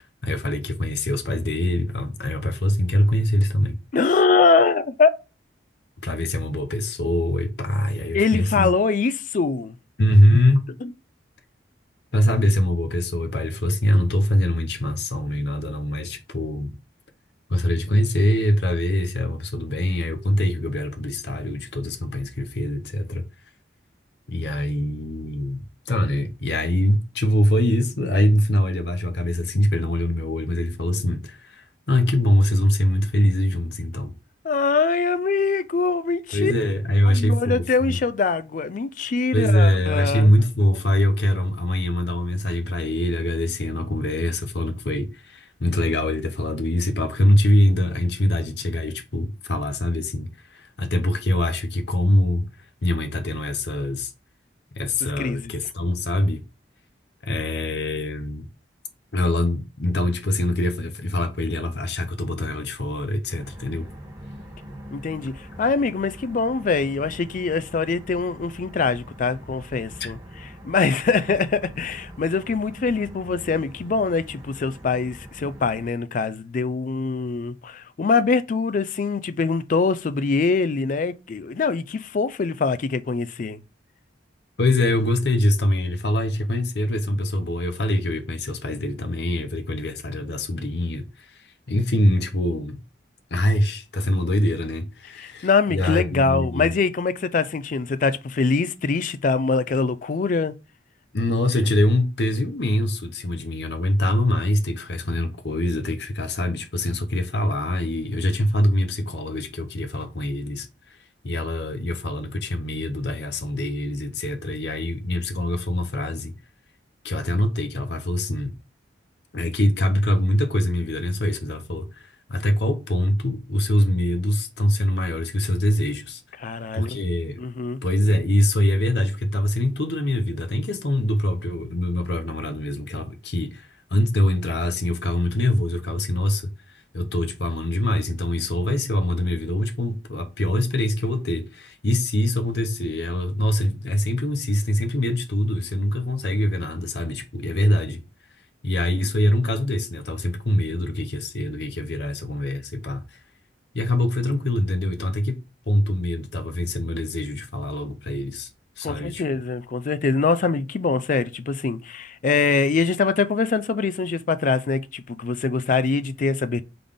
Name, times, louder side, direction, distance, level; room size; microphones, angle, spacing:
voice 1, 0.2-3.8 6.0-8.7 10.0-10.7 12.1-16.7 17.5-23.3 24.3-34.1 36.3-38.0 39.3-52.5 52.8-54.1 54.7-56.4 57.2-58.5 59.1-63.9 70.0-70.1 84.6-92.8 93.3-96.7 101.1-110.7 111.2-116.4 117.0-118.6 119.3-126.2 126.7-127.4 127.8-136.5 136.9-148.0 148.6-153.0 153.7-155.4 155.7-158.5 158.8-159.2, left 1 dB, 65° left, 0.7 m, -23 dB
voice 2, 3.9-5.1 8.1-9.7 10.8-10.9 34.4-36.5 37.1-40.3 55.2-55.5 64.9-70.2 70.6-83.6 95.2-100.5 126.4-126.9 127.4-127.8 158.8-166.6, left 4 dB, 45° left, 0.3 m, -23 dB
sound 1, 63.3-75.9, equal, 20° right, 1.2 m, -43 dB
3.9 x 3.4 x 3.6 m
head